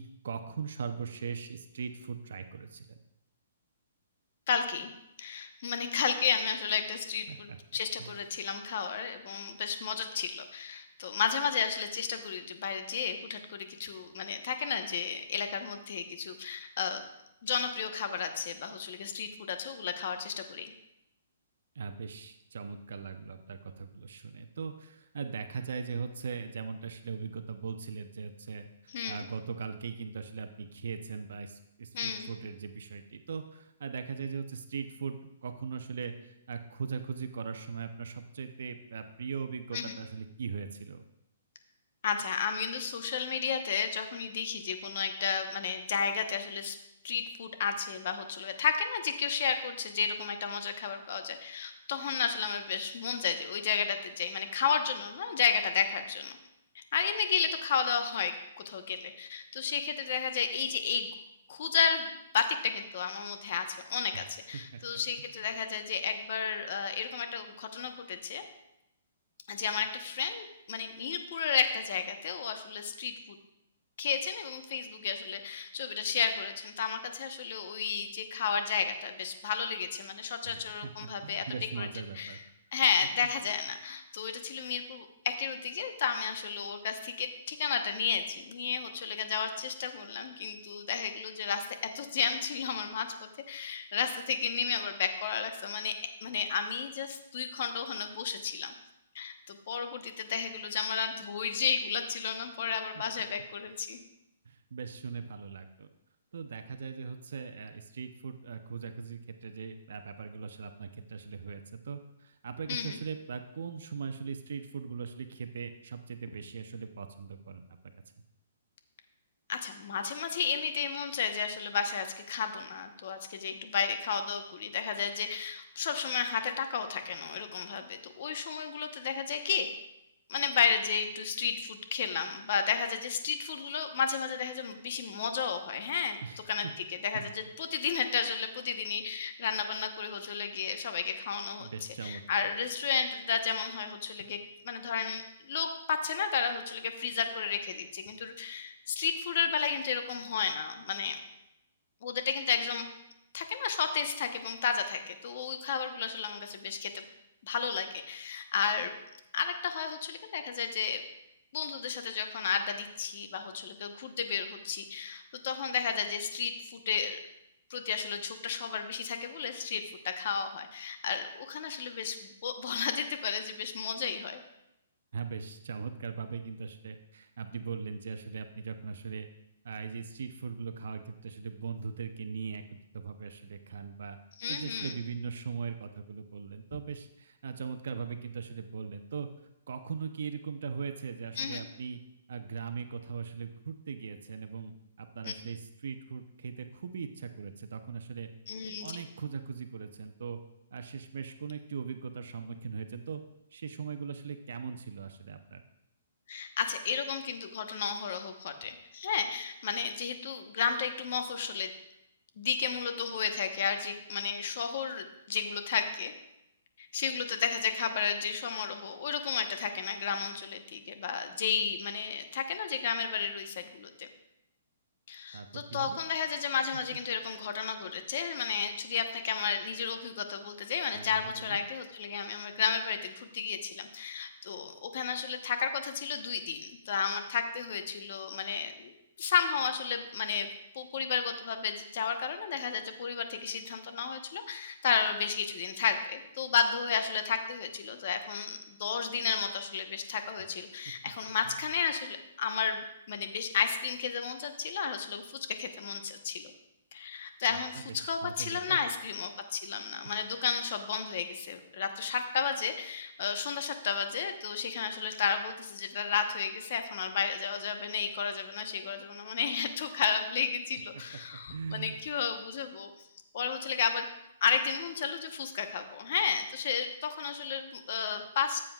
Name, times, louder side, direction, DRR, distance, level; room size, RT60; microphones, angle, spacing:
voice 1, 0.0-3.0 7.3-7.6 8.0-8.1 21.8-41.0 64.5-64.8 80.4-82.4 104.5-105.9 106.3-117.6 136.2-136.7 137.1-137.2 141.6-142.5 144.2-144.3 175.1-179.3 179.6-182.6 182.9-184.2 184.5-189.3 189.7-192.0 192.3-194.7 195.0-198.3 198.8-200.4 200.7-203.2 203.5-205.6 225.3-226.0 230.9-231.6 257.5-258.8 271.3-272.0, right 5 dB, 70° right, 8 dB, 0.6 m, -39 dB
voice 2, 4.5-4.9 5.2-17.0 17.4-20.7 28.9-29.2 31.9-32.3 39.7-40.0 42.0-46.8 47.0-56.3 56.7-58.3 58.6-61.1 61.5-62.1 62.3-68.4 69.5-73.4 74.0-81.5 81.8-81.9 82.1-82.4 82.7-95.9 96.2-98.7 99.1-104.0 112.7-113.0 119.5-129.7 130.3-136.2 136.5-141.7 142.0-144.4 144.6-151.2 152.0-152.9 153.3-157.0 157.5-158.9 159.3-161.0 161.5-167.2 167.7-174.4 184.4-184.9 191.4-191.6 198.5-199.0 206.3-211.7 212.4-216.1 216.8-224.1 225.1-238.9 239.2-240.5 240.7-256.5 256.9-273.1 273.3-274.0 274.4-278.6, left 6 dB, 55° left, 7 dB, 1.0 m, -32 dB
14.0 x 7.5 x 2.4 m, 0.84 s
hypercardioid pair, 155°, 0 cm